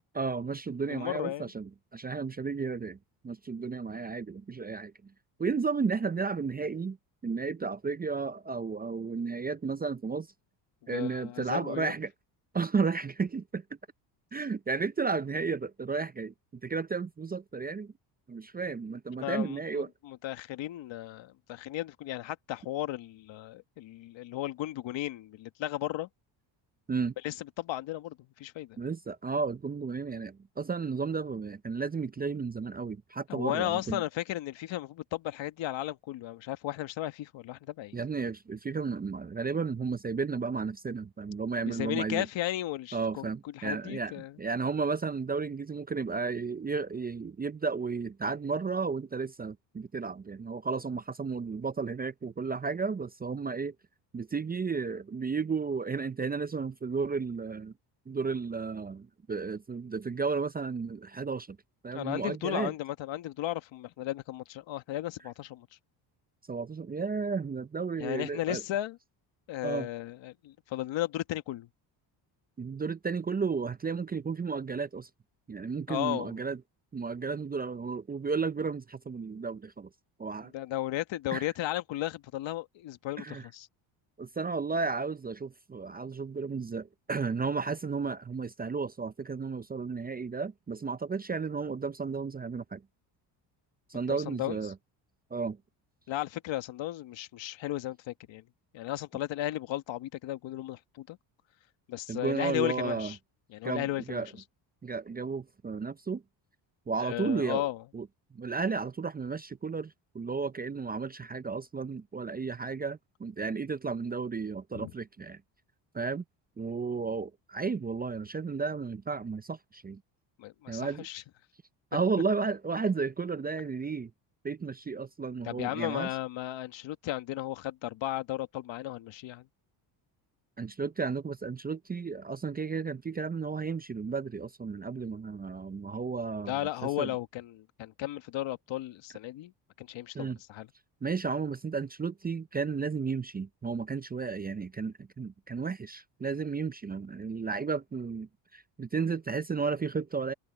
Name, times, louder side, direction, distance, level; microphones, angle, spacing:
voice 1, 0.1-3.0 3.2-4.9 5.4-7.0 7.2-10.3 10.9-12.1 12.5-13.6 14.3-17.9 18.3-19.9 26.9-27.1 28.8-34.0 37.9-42.3 42.9-53.7 54.1-57.7 58.1-61.6 61.8-62.7 66.5-68.6 69.6-69.9 72.6-75.1 75.5-76.6 76.9-79.9 80.2-80.5 81.3-81.5 83.2-83.5 84.2-92.8 93.9-94.7 95.3-95.6 102.1-103.1 103.6-104.3 104.8-106.2 106.9-107.7 107.9-108.1 108.3-115.4 115.9-116.2 116.6-120.0 120.7-121.1 121.9-124.1 124.4-126.1 130.6-137.1 140.1-140.4 141.0-150.3, right 5 dB, 20° right, 0.6 m, -33 dB
voice 2, 0.9-1.5 10.9-11.9 19.2-26.1 27.2-28.8 33.3-38.0 41.6-43.3 43.5-44.4 61.9-65.7 68.0-69.0 69.5-71.7 75.9-76.3 80.5-83.7 94.1-94.6 96.1-98.4 98.7-101.2 101.9-103.2 103.5-104.2 107.0-107.8 114.7-114.9 120.4-121.2 125.4-129.5 136.5-139.5 139.8-140.7, left 14 dB, 70° left, 1.6 m, -35 dB
supercardioid pair, 80°, 48 cm